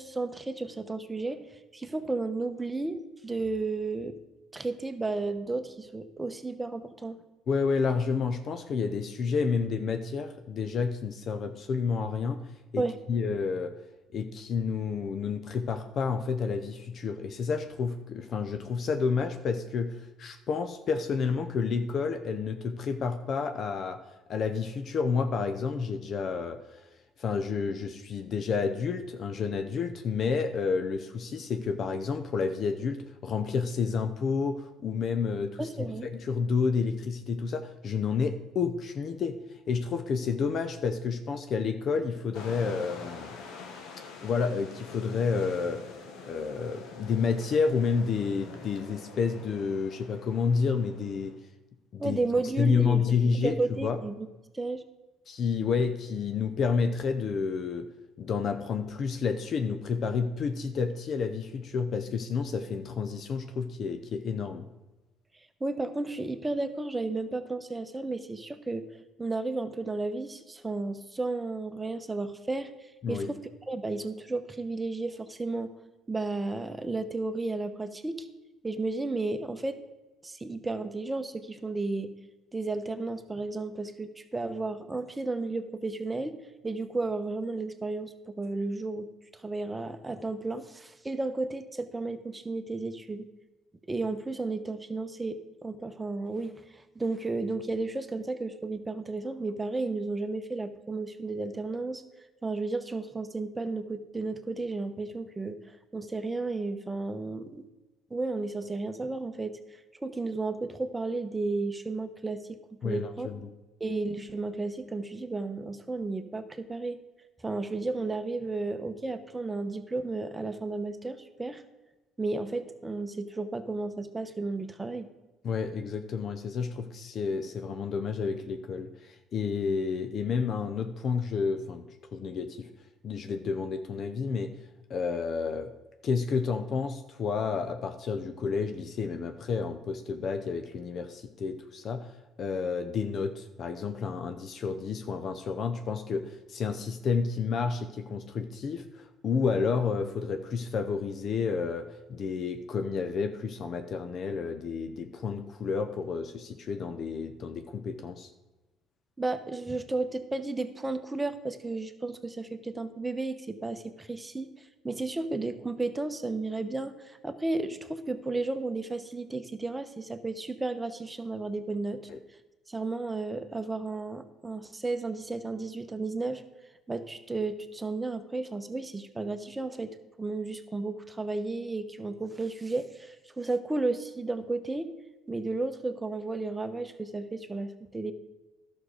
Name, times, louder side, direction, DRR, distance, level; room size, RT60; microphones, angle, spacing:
voice 1, 0.0-1.4 1.7-4.1 4.5-7.2 12.8-13.0 35.6-36.1 52.0-53.0 53.4-54.3 54.5-54.8 65.6-68.9 69.2-72.7 73.1-73.4 73.7-75.7 76.1-78.3 78.6-79.8 80.2-82.1 82.5-89.1 89.4-93.3 93.9-102.0 102.4-105.6 105.9-107.6 108.1-109.6 110.0-112.6 112.8-113.3 113.8-117.0 117.4-121.6 122.2-125.1 159.2-164.5 164.8-172.0 172.7-176.4 176.9-184.9 185.3-188.1, right 3 dB, 15° right, 9 dB, 0.9 m, -33 dB
voice 2, 7.5-12.5 12.7-13.8 14.1-24.0 24.3-26.8 27.2-43.4 44.2-45.8 46.3-51.4 51.9-52.2 52.6-54.0 55.3-57.9 58.2-64.7 73.0-73.3 112.8-113.5 125.4-131.8 132.1-132.7 133.0-134.6 134.9-135.7 136.0-142.1 142.4-158.3 172.1-172.2, left 5 dB, 55° left, 8 dB, 0.6 m, -30 dB
sound 1, 42.3-51.3, left 5 dB, 80° left, 1.3 m, -46 dB
11.5 x 6.2 x 4.9 m, 1.1 s
supercardioid pair, 80°, 0 cm